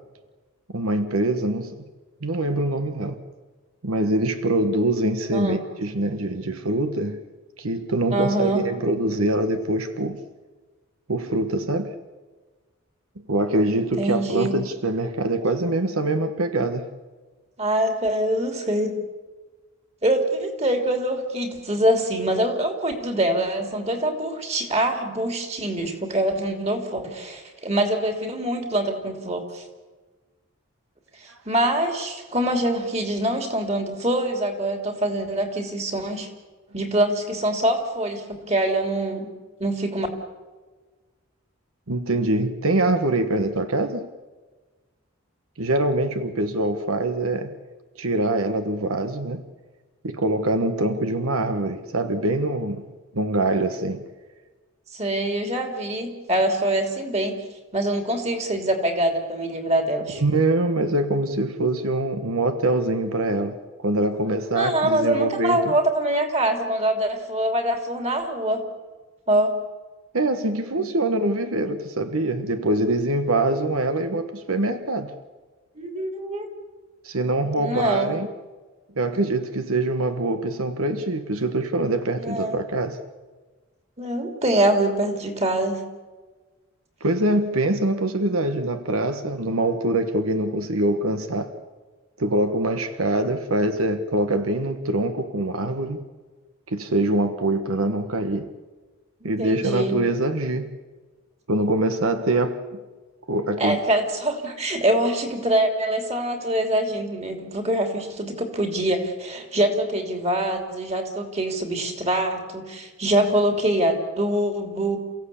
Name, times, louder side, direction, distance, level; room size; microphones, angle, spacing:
voice 1, 0.7-1.9 2.2-3.2 3.8-7.2 7.6-10.2 11.1-11.9 13.3-16.9 41.9-44.1 45.6-47.5 48.0-49.4 50.0-52.9 53.1-54.0 60.1-63.6 63.8-65.7 70.1-75.1 77.0-78.3 78.9-83.0 87.0-91.5 92.2-96.0 96.7-98.5 99.2-100.7 101.5-102.8 103.3-103.8, right 2 dB, 85° right, 1.3 m, -24 dB
voice 2, 8.1-8.6 13.9-14.5 17.6-19.0 20.0-29.6 31.4-36.3 36.7-39.3 39.6-40.1 54.9-57.4 57.7-60.2 64.5-68.6 69.3-69.5 70.8-70.9 75.8-76.5 77.6-78.2 82.2-82.5 84.0-85.8 99.2-100.0 103.6-115.0, right 1 dB, 30° right, 3.1 m, -24 dB
29.0 x 16.0 x 8.5 m
head